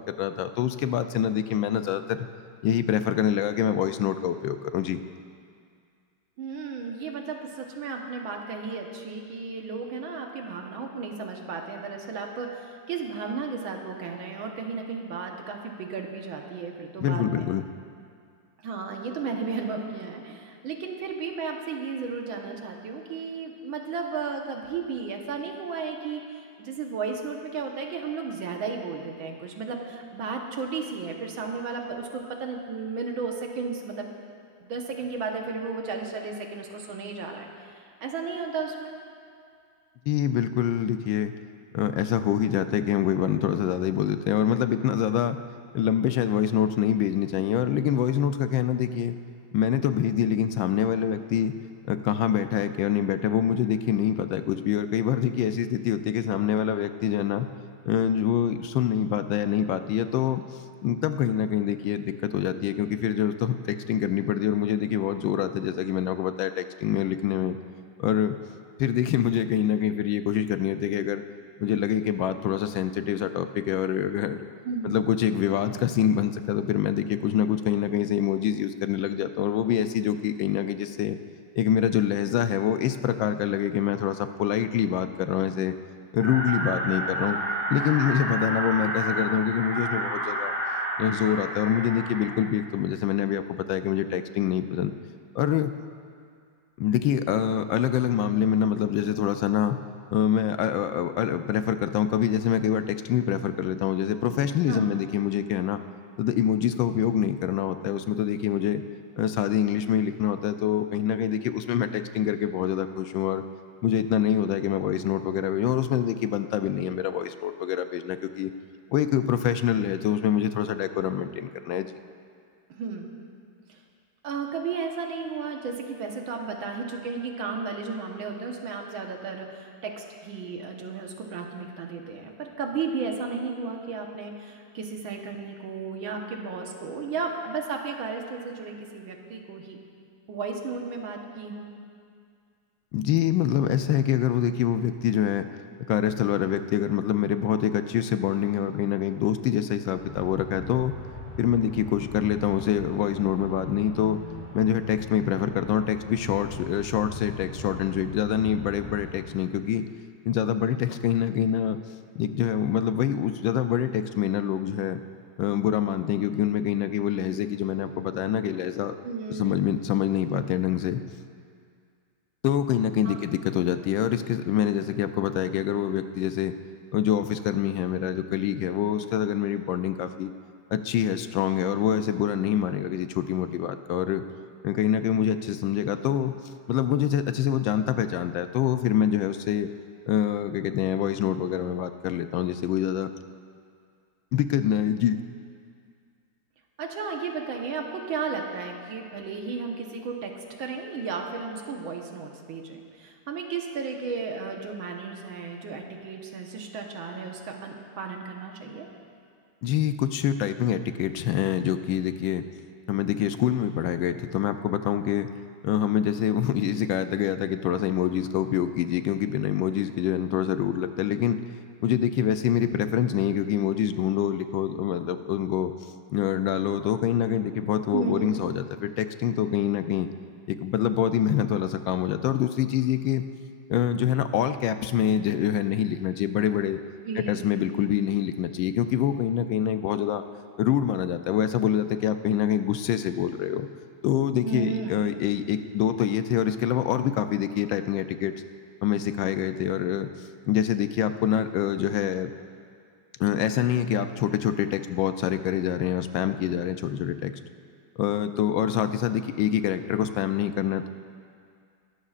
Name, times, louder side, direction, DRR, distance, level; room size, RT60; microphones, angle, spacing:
voice 1, 0.0-2.3 2.6-5.0 17.0-17.6 40.1-41.3 41.7-45.4 45.7-49.2 49.5-51.5 51.8-57.5 57.9-60.4 60.8-67.6 68.0-68.4 68.8-71.2 71.6-74.4 74.8-81.2 81.6-85.7 86.1-87.4 87.7-90.5 91.0-94.9 95.3-95.7 96.8-99.8 100.1-105.8 106.2-108.8 109.2-113.4 113.8-118.5 118.9-121.9 142.9-145.5 145.9-150.9 151.4-154.2 154.5-159.9 160.2-161.8 162.1-165.0 165.4-169.0 169.3-171.0 172.4-176.5 176.9-180.3 180.7-184.2 184.6-186.3 186.7-189.7 190.1-193.1 194.3-195.2 209.6-212.4 212.9-215.3 215.6-221.4 221.8-225.7 226.1-230.1 230.5-233.2 233.7-236.8 237.2-240.2 240.6-243.7 244.0-248.3 248.8-250.1 250.5-252.3 253.2-257.3 258.0-260.9, left 10 dB, 80° left, 10 dB, 1.3 m, -25 dB
voice 2, 6.4-17.5 18.6-34.1 34.6-38.9 74.6-75.0 104.7-104.9 122.7-123.1 123.7-123.8 124.2-139.8 140.3-141.7 169.0-169.7 173.0-173.2 196.8-208.9 227.9-228.4 237.1-237.5 244.4-245.0, right 5 dB, 85° right, 2 dB, 1.9 m, -34 dB
sound 1, 86.2-92.4, right 1 dB, 50° right, 2.9 m, -30 dB
sound 2, 149.9-159.3, left 2 dB, 25° left, 2.0 m, -40 dB
22.0 x 13.0 x 2.5 m, 2.2 s
omnidirectional pair, 2.1 m